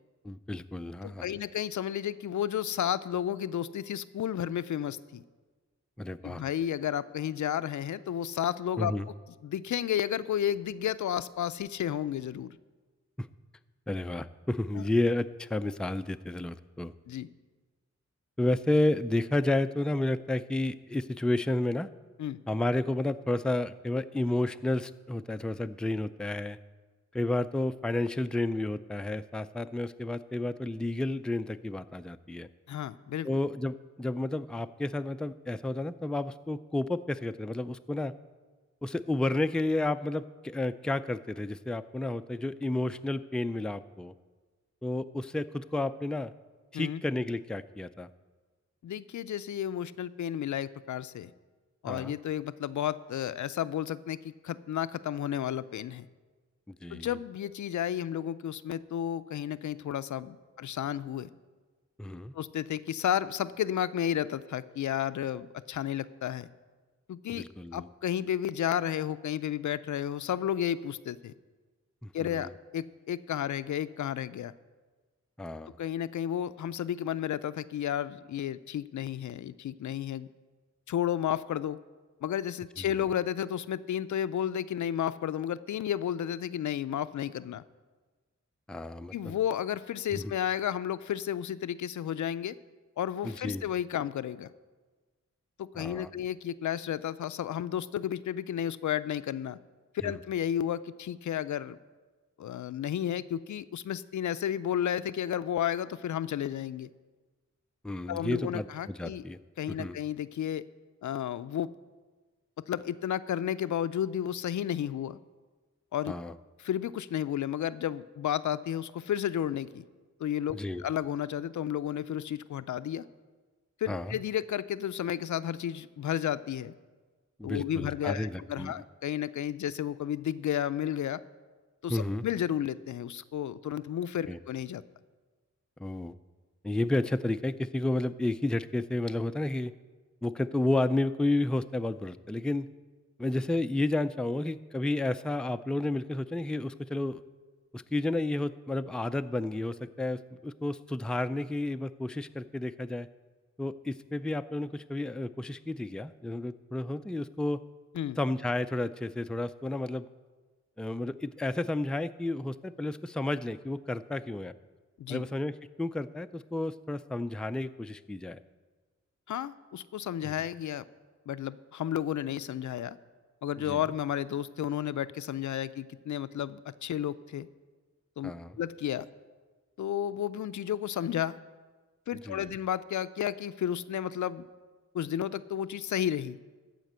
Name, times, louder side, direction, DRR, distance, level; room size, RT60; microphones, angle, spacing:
voice 1, 0.2-1.2 6.0-6.4 8.8-9.1 13.2-13.3 13.9-16.9 18.4-21.9 22.5-26.6 27.1-32.5 33.2-38.1 38.8-44.1 44.8-46.3 46.7-48.1 51.9-52.2 56.7-57.1 62.0-62.3 67.3-67.9 72.0-72.5 75.4-75.8 82.9-83.0 88.7-89.1 90.1-90.3 93.2-93.7 95.7-96.1 100.0-100.1 107.8-109.4 109.7-110.0 116.1-116.3 120.5-120.8 123.9-124.2 127.4-128.7 131.9-132.2 134.3-134.4 135.8-136.2 136.6-139.7 140.2-142.7 143.2-147.2 147.7-153.1 153.6-157.6 158.2-160.1 160.8-164.5 165.1-168.4 170.2-170.3 173.7-173.8 178.2-178.6 182.3-182.5, left 2 dB, 5° left, 10 dB, 0.3 m, -31 dB
voice 2, 1.0-5.2 6.2-12.6 14.7-14.9 17.1-17.3 22.2-22.4 32.7-33.4 46.7-47.0 48.8-51.3 51.8-56.1 56.9-61.3 62.3-66.5 67.1-67.4 67.7-71.3 72.1-74.5 75.8-80.3 80.9-81.8 82.2-87.6 89.1-92.6 93.0-94.5 95.6-99.6 99.9-101.8 102.4-106.9 108.1-109.2 109.6-110.6 111.0-111.7 112.7-115.2 115.9-116.1 116.6-119.8 120.2-123.1 123.8-126.7 127.4-131.2 131.8-134.8 157.9-158.2 165.0-165.3 169.3-170.8 171.3-173.0 173.4-177.5 178.2-178.3 178.6-179.1 179.8-181.4 182.1-184.5 184.9-186.4, left 10 dB, 85° left, 14 dB, 0.4 m, -32 dB
14.0 x 5.1 x 7.9 m, 1.3 s
wide cardioid pair, 80°, 29 cm